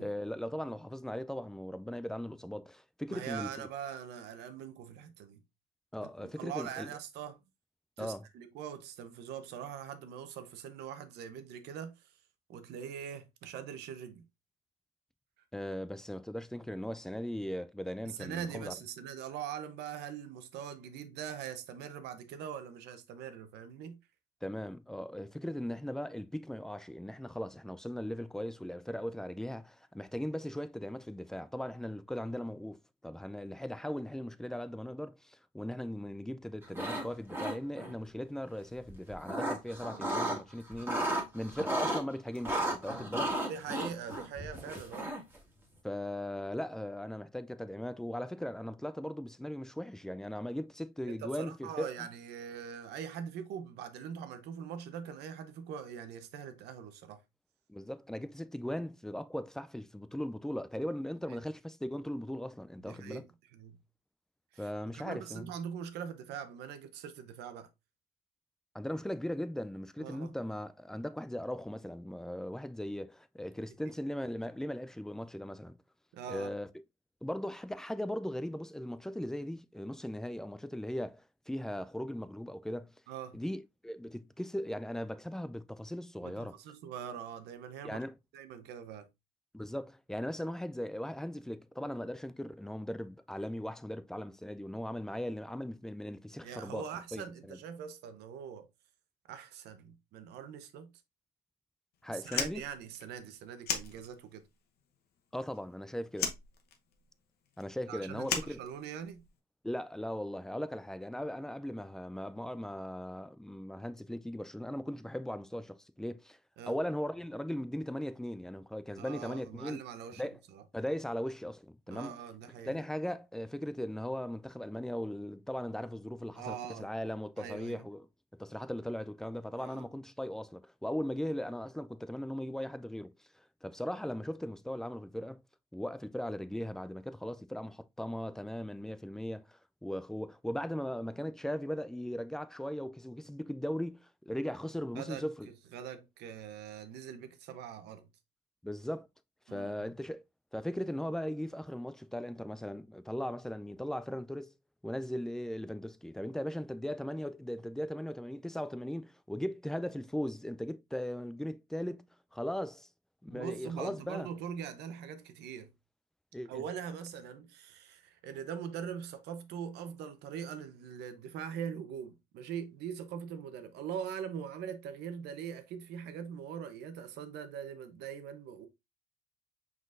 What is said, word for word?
آه، لا- لو طبعا لو حافظنا عليه طبعا وربنا يبعد عنه الاصابات. ما فكره هي ان انا الف... بقى انا قلقان منكم في الحته دي. اه انتوا فكره بتطلعوا ال... العيال يا ال... اسطى اه تستهلكوها وتستنفذوها بصراحه لحد ما يوصل في سن واحد زي بدري كده، وتلاقيه ايه مش قادر يشيل رجله. آه، بس ما تقدرش تنكر ان هو السنه دي آه، بدنيا كان السنه دي، محافظ بس على. السنه دي الله اعلم بقى هل المستوى الجديد ده هيستمر بعد كده ولا مش هيستمر، فاهمني؟ تمام. اه فكره ان احنا بقى البيك ما يقعش، ان احنا خلاص احنا وصلنا الليفل كويس والفرقه وقفت على رجليها، محتاجين بس شويه تدعيمات في الدفاع. طبعا احنا الكود عندنا موقوف، طب هنحاول نحل المشكله دي على قد ما نقدر، وان احنا نجيب تد- تدعيمات قويه في الدفاع، لان احنا مشكلتنا الرئيسيه في الدفاع. انا دخل فيها سبع تجوان في ماتشين اتنين من فرقه اصلا ما بتهاجمش، انت واخد بالك؟ دي حقيقه، دي حقيقه فعلا اه. فلا انا محتاج تدعيمات. وعلى فكره انا طلعت برضو بالسيناريو مش وحش، يعني انا ما جبت ست انت جوان في بصراحه فرقه. يعني آه، اي حد فيكم بعد اللي انتوا عملتوه في الماتش ده كان اي حد فيكم يعني يستاهل التاهل الصراحه. بالظبط، انا جبت ست جوان في اقوى دفاع في في بطوله البطوله تقريبا، الانتر ما دخلش فيها ست جوان طول البطوله اصلا، انت دي واخد حقيقه، بالك؟ دي حقيقه. فمش وكمان عارف بس انتوا يعني. عندكم مشكله في الدفاع، بما انا جبت سيره الدفاع بقى. عندنا مشكله كبيره جدا، مشكله ان انت اه ما عندك واحد زي اراوخو مثلا، ما- واحد زي آه، كريستنسن، ليه ما ليه ما لعبش الماتش ده مثلا؟ اه. آه، في- برضه حاجه حاجه برضه غريبه. بص الماتشات اللي زي دي آه، نص النهائي او الماتشات اللي هي فيها خروج المغلوب او كده، اه دي بتتكسر، يعني انا بكسبها بالتفاصيل الصغيره. بتفاصيل صغيره اه، دايما هي الماتش يعني دايما كده فعلا. بالظبط، يعني مثلا واحد زي واحد هانزي فليك، طبعا انا ما اقدرش انكر ان هو مدرب عالمي واحسن مدرب في العالم السنه دي، وان هو عمل معايا اللي عمل من من الفسيخ يعني شربات هو حرفيا احسن، انت السنه دي. شايف يا اسطى ان هو احسن من ارني سلوت ح- السنه السنه دي دي. يعني السنه دي السنه دي كانجازات وكده؟ اه طبعا انا شايف كده، انا شايف كده ان عشان هو انت فكره. برشلوني يعني. لا لا والله اقول لك على حاجه، انا انا قبل ما ما ما, ما ما هانز فليك يجي برشلونه انا ما كنتش بحبه على المستوى الشخصي. ليه؟ اه اولا هو راجل راجل مديني تمانية اتنين، يعني هو كسباني تمانية اه اتنين، معلم على وشك فدا- بصراحه. فدايس على وشي اصلا، تمام. اه اه ده تاني حقيقه. حاجه آه، فكره ان هو منتخب المانيا، وطبعا انت عارف الظروف اللي اه حصلت في كاس اه العالم ايوه والتصاريح ايوه. والتصريحات اللي طلعت والكلام ده، فطبعا انا ما اه كنتش طايقه اصلا. واول ما جه انا اصلا كنت اتمنى ان هم يجيبوا اي حد غيره. فبصراحه لما شفت المستوى اللي عمله في الفرقه، ووقف الفرقه على رجليها بعد ما كانت خلاص الفرقه محطمه تماما مية في المية، وهو- وبعد ما ما كانت شافي بدأ يرجعك شويه وكسب وكسب بيك الدوري، رجع خسر بموسم خدك صفري. خدك آه نزل بيك سبع ارض. بالظبط. مم. فانت ش... ففكره ان هو بقى يجي في اخر الماتش بتاع الانتر مثلا، طلع مثلا مين؟ طلع فيران توريس ونزل ايه ليفاندوسكي. طب انت يا باشا انت الدقيقه تمانية وت- انت الدقيقه تمانية وتمانين تسعة وتمانين وجبت هدف الفوز، انت جبت الجون الثالث، خلاص بص ب- ما خلاص انت برضو بقى. ترجع ده لحاجات كتير. ايه؟ اولها مثلا ان ده مدرب ثقافته افضل طريقه لل- للدفاع هي الهجوم، ماشي، دي ثقافه المدرب. الله اعلم هو عمل التغيير ده ليه، اكيد في حاجات ما ورائيات اصلا، ده ده دايما دايما بقول.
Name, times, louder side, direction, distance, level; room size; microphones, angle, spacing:
voice 1, 0.0-3.7 5.9-6.9 8.0-8.3 15.5-18.8 24.4-43.3 45.8-52.1 57.7-63.2 64.6-65.5 68.7-75.8 76.3-76.7 77.2-83.0 83.3-86.6 87.8-88.1 89.5-96.8 97.1-97.6 102.0-102.6 105.3-106.3 107.6-108.6 109.6-116.4 116.7-119.8 120.2-120.4 120.7-122.1 122.7-128.1 128.4-135.4 135.7-145.5 148.6-149.1 149.5-150.2 150.5-154.5 154.8-162.1 162.3-162.9 163.2-164.3 166.3-166.6, equal, 5° left, 0.3 m, -38 dB
voice 2, 3.1-5.4 6.2-7.4 8.0-11.9 12.5-14.2 18.0-24.0 43.5-45.1 51.1-57.2 61.3-61.4 62.8-63.3 63.5-63.8 64.5-64.7 64.9-67.7 70.0-70.3 76.1-76.5 83.1-83.4 86.2-88.0 88.3-89.1 96.4-98.7 99.3-100.9 102.1-104.4 107.9-109.2 116.6-116.8 119.0-120.2 120.5-120.6 121.9-122.8 126.3-126.9 127.4-127.8 129.6-129.9 144.9-145.2 145.7-148.1 149.5-149.7 163.3-165.7 166.5-178.7, right 8 dB, 80° right, 0.8 m, -42 dB
sound 1, 36.6-37.0 37.3-37.9 38.9-40.4 40.7-42.0 42.4-45.4, right 1 dB, 15° right, 1.7 m, -34 dB
Fire, 102.2-104.5 104.8-105.8 106.1-109.3, left 7 dB, 65° left, 1.0 m, -37 dB
5.3 x 3.9 x 2.5 m
cardioid pair, 110°, 17 cm